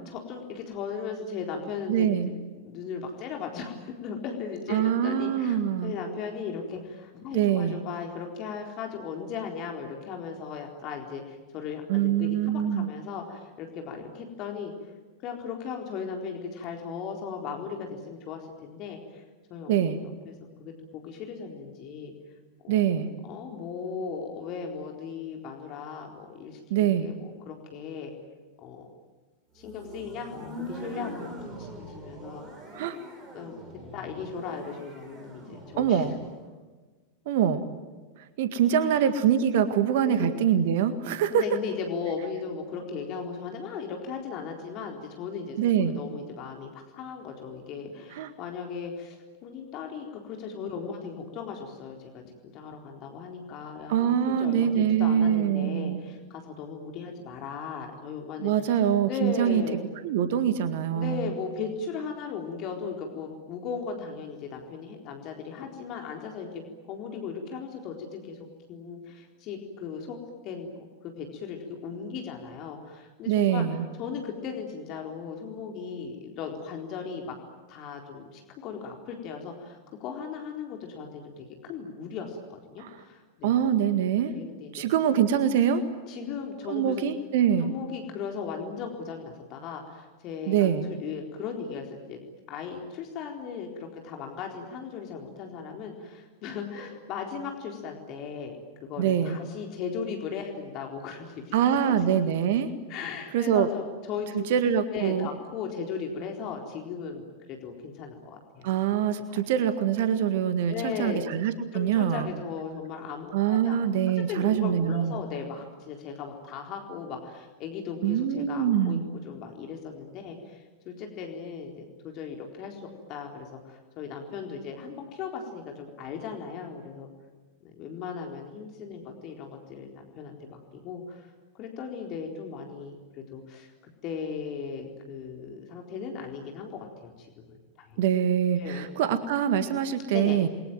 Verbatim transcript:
저 좀 이렇게 저으면서 제 남편한테 이제 네. 눈을 막 째려봤죠. 남편한테 이제 째렸더니 저희 아. 남편이 이렇게 "아 줘봐, 네. 줘봐. 그렇게 해 가지고 언제 하냐." 뭐 이렇게 하면서 약간 이제 저를 약간 은근히 음. 타박하면서 이렇게 막 이렇게 했더니 그냥 그렇게 하고 저희 남편이 이렇게 잘 저어서 마무리가 됐으면 좋았을 텐데 저희 어머니는 네. 옆에서 그게 또 보기 싫으셨는지 어 네. "어 뭐 왜 뭐 너희 마누라 뭐 일 시키는 게 네. 뭐 그렇게 어 신경 쓰이냐? 뭐 보기 싫냐?" 뭐 이렇게 말씀하시면서 "어 됐다. 이리 줘라." 이러시면서 어머님이 이제 저한테 어머. 어머. 이 김장날의 분위기가 고부 간의 갈등인데요. 근데 근데 이제 뭐 어머니도 뭐 그렇게 얘기하고 저한테 막 이렇게 하진 않았지만 이제 저는 이제 속으로 네. 너무 이제 마음이 막 상한 거죠. 이게 만약에 본인 딸이 그러니까 그렇잖아요. 저희 엄마가 되게 걱정하셨어요. 제가 이제 김장하러 간다고 하니까 "야 너 그런 지 아 얼마 되지도 않았는데 네네. 가서 너무 무리하지 마라." 저희 엄마는 맞아요. 김장이 되게 네. 큰 네. 노동이잖아요. 뭐 배추를 하나를 옮겨도 그러니까 뭐 무거운 건 당연히 이제 남편이 해 남자들이 하지만 앉아서 이렇게 버무리고 이렇게 하면서도 어쨌든 계속 김치 그 소복된 버 그 배추를 이렇게 옮기잖아요. 근데 정말 네. 저는 그때는 진짜로 손목이 이런 관절이 막 다 좀 시큰거리고 아플 때여서 그거 하나 하는 것도 저한테는 좀 되게 큰 무리였었거든요. 네. 아 네네. 네 근데 이제 지금은 괜찮으세요? 지금 저는 그래서 손목이? 네. 손목이 그래서 완전 고장이 났었다가 제가 네. 들 예 그런 얘기가 있어요. 이제 아이 출산을 그렇게 다 망가진 산후조리 잘 못한 사람은 마지막 출산 때 그거를 네. 다시 재조립을 해야 된다고 그런 얘기를 아 하거든요. 네네. 그래서 그래서 저 저희 둘 째를 네 낳고 낳고 재조립을 해서 지금은 그래도 괜찮은 것 같아요. 아 둘 째를 낳고는 산후조리원을 철저하게 네. 잘 좀 철저하게 하셨군요. 저 정말 아무 처음에 아 네. 첫째 때는 정말 잘하셨네요. 몰라서 네 막 진짜 제가 막 다 하고 막 아기도 계속 제가 안고 음. 있고 좀 막 이랬었는데 둘 째 때는 이제 도저히 이렇게 할 수 없다 그래서 저희 남편도 이제 한 번 키워 봤으니까 좀 알잖아요. 그래서 네 웬만하면 힘쓰는 것들 이런 것들을 남편한테 맡기고 그랬더니 네 좀 많이 그래도 그때 그 상태는 아니긴 한 것 같아요 지금은 다행히. 네. 네. 그 아까 말씀하실 네네. 때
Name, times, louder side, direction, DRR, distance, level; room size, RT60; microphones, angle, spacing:
voice 1, 0.1-2.4 2.6-14.7 15.2-19.2 19.5-20.3 20.6-22.1 22.6-23.0 23.2-28.1 28.6-28.9 29.5-31.3 31.6-32.4 33.3-33.6 33.9-36.0 38.9-39.0 40.0-40.3 41.3-59.8 60.9-68.4 68.7-70.2 70.4-70.7 71.0-73.7 74.0-77.4 77.7-83.6 84.3-84.8 86.1-87.0 87.6-92.2 92.5-98.6 98.8-101.9 102.9-104.5 104.9-108.7 109.3-109.4 110.7-111.2 111.7-113.8 114.2-119.0 119.2-127.1 127.6-131.3 131.5-133.0 133.3-133.7 134.0-138.0 138.6-138.9 140.1-140.4, left 6 dB, 40° left, 2 dB, 4.1 m, -37 dB
voice 2, 1.9-2.3 4.7-5.9 7.3-7.8 11.9-12.9 19.7-20.0 22.7-23.1 26.7-27.1 32.7-33.0 35.8-36.1 37.3-37.6 38.2-41.4 45.6-46.0 48.1-48.3 53.9-56.0 58.4-59.6 60.0-61.3 73.3-73.9 82.8-83.0 83.4-84.3 84.7-85.9 86.7-87.7 90.5-90.9 99.0-99.4 101.5-102.7 103.3-103.7 104.3-105.3 108.6-112.3 113.3-115.2 118.0-119.0 138.0-140.5, right 9 dB, 50° right, 11 dB, 1.8 m, -24 dB
sound 1, 29.6-36.4, equal, 20° right, 7.2 m, -42 dB
28.5 x 22.5 x 9.2 m, 1.3 s
figure-of-eight pair, 90°, 0 cm